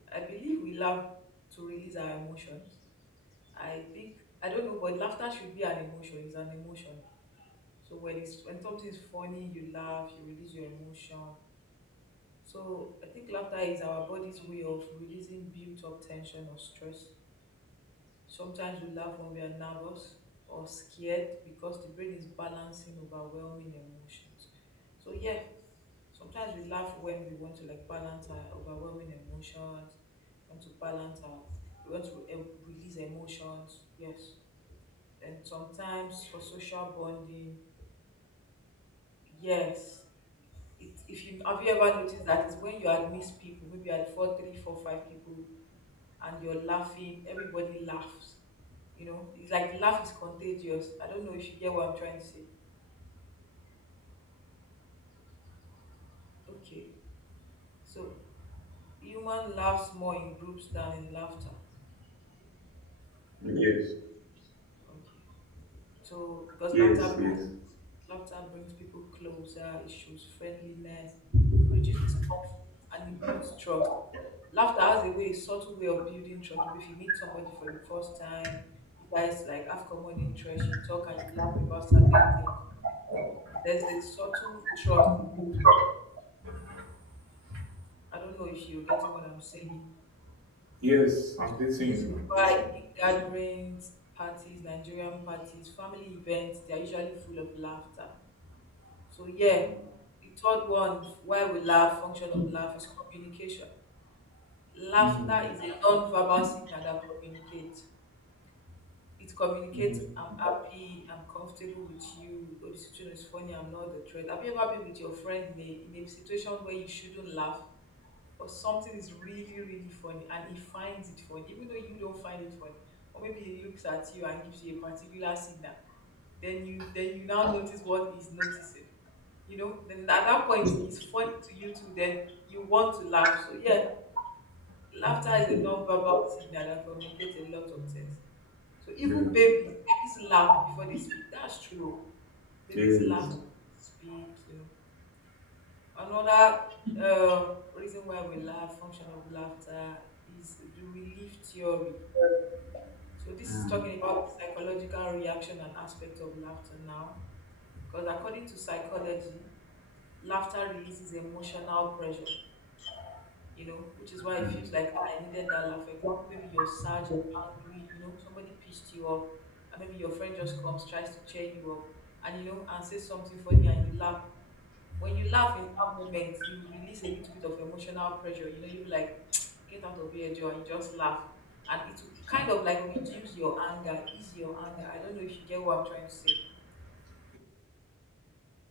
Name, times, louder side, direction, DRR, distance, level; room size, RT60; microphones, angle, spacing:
voice 1, 0.1-1.0 1.6-2.6 3.6-4.1 4.4-7.0 7.9-11.3 12.5-12.8 13.1-17.0 18.4-20.1 20.5-21.2 21.6-24.2 25.1-25.4 26.2-29.8 30.8-31.4 31.8-33.6 34.0-34.1 35.2-37.5 39.4-40.0 41.1-45.4 46.2-48.3 49.0-52.4 56.5-56.9 57.9-58.1 59.0-61.5 64.9-65.0 66.1-67.3 68.1-68.7 68.9-71.1 71.7-72.0 72.3-72.4 72.9-74.0 74.5-78.5 79.1-82.2 83.6-85.5 88.1-89.8 92.3-92.6 93.0-93.8 94.2-98.1 99.2-99.7 100.4-102.9 103.1-103.7 104.7-107.7 109.4-109.9 110.2-117.6 118.4-121.0 121.3-122.7 123.1-125.7 126.4-128.5 129.5-130.7 131.1-132.2 132.5-133.9 134.9-136.2 136.5-138.1 138.9-139.7 140.1-141.0 141.3-142.0 142.7-143.4 144.0-144.7 145.9-146.6 146.9-150.0 150.3-151.9 153.2-157.1 157.9-159.4 160.2-162.3 162.8-163.2 163.6-169.2 169.7-171.1 171.3-171.8 172.2-174.1 175.0-179.1 179.3-179.4 179.7-181.2 181.7-186.2, left 2 dB, 30° left, 1 dB, 1.7 m, -33 dB
voice 2, 63.4-63.8 66.7-67.4 71.3-72.2 73.2-73.4 80.6-80.7 81.9-82.3 83.1-83.3 84.7-84.8 85.5-85.8 86.7-86.8 88.9-89.0 90.8-91.1 91.4-92.1 102.3-102.4 105.0-105.1 135.5-135.6 139.0-139.3 142.7-143.2 152.1-152.3 153.4-153.8 164.3-164.5 173.5-173.6, equal, 75° right, 0 dB, 2.3 m, -23 dB
12.5 x 4.9 x 3.6 m, 0.66 s
head